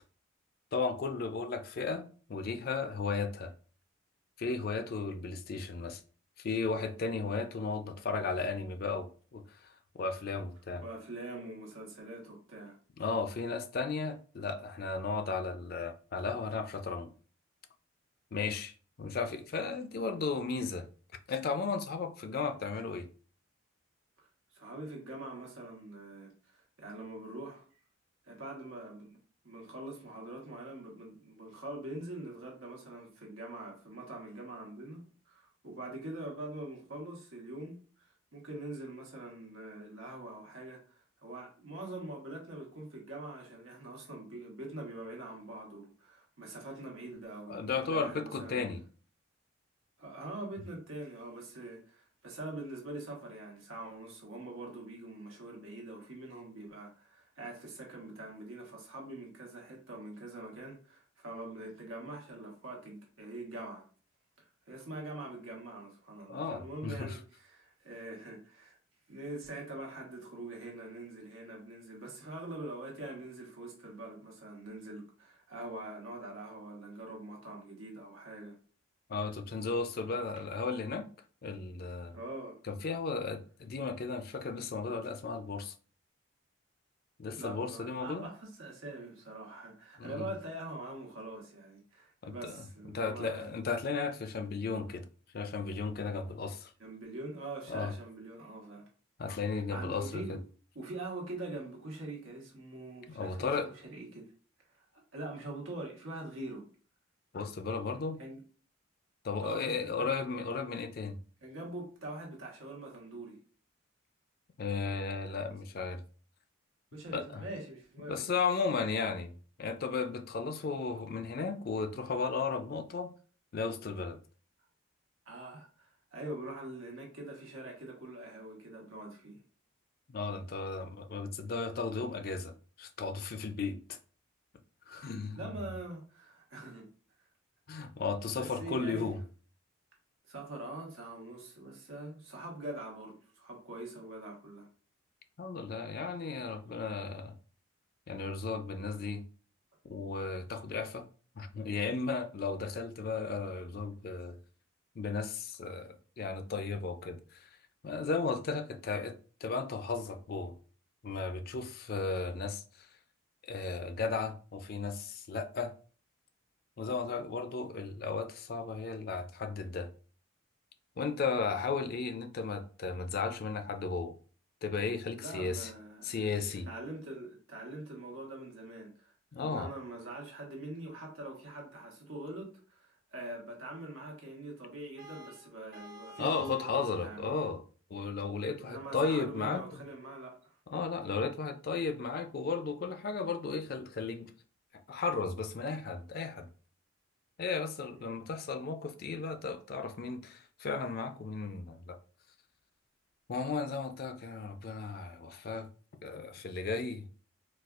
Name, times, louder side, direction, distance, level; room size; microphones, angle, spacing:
voice 1, 0.7-3.5 4.4-6.0 6.4-10.8 13.0-17.1 18.3-18.7 19.0-20.9 21.3-23.1 47.5-48.8 66.3-67.2 79.1-81.1 81.4-82.2 82.7-85.7 87.2-88.3 90.0-90.3 92.2-92.7 92.9-95.1 95.3-96.7 97.7-97.9 99.2-100.2 103.1-103.7 107.3-108.2 109.2-111.2 114.6-116.0 117.1-117.4 118.1-119.3 119.6-123.1 123.5-124.2 130.1-134.0 134.9-135.5 137.7-139.2 145.4-147.3 148.1-149.2 149.8-151.0 151.4-154.4 155.0-157.5 157.8-159.2 159.4-160.5 161.0-162.9 163.4-165.7 166.8-169.9 171.0-174.2 174.6-175.7 176.0-176.7 179.3-179.7 186.2-187.6 187.9-189.6 190.7-194.3 194.9-196.5 197.4-202.0 203.3-205.7 206.0-207.0, left 4 dB, 50° left, 0.4 m, -35 dB
voice 2, 10.8-12.8 24.2-24.3 24.5-27.7 28.2-29.2 29.4-37.8 38.3-48.6 50.0-63.8 64.4-68.8 69.1-78.6 82.1-82.6 87.4-93.5 96.8-98.9 99.7-100.4 100.7-104.3 104.7-106.6 108.2-108.4 109.4-110.1 111.4-113.4 115.3-115.6 116.9-118.3 125.3-129.4 135.4-136.9 138.3-139.1 140.3-144.7 175.2-176.2 176.4-187.3 188.6-190.6 197.9-198.2, right 2 dB, 90° right, 1.2 m, -44 dB
Vehicle horn car horn honking, 185.0-186.7, equal, 50° right, 1.1 m, -50 dB
4.1 x 2.3 x 2.4 m
head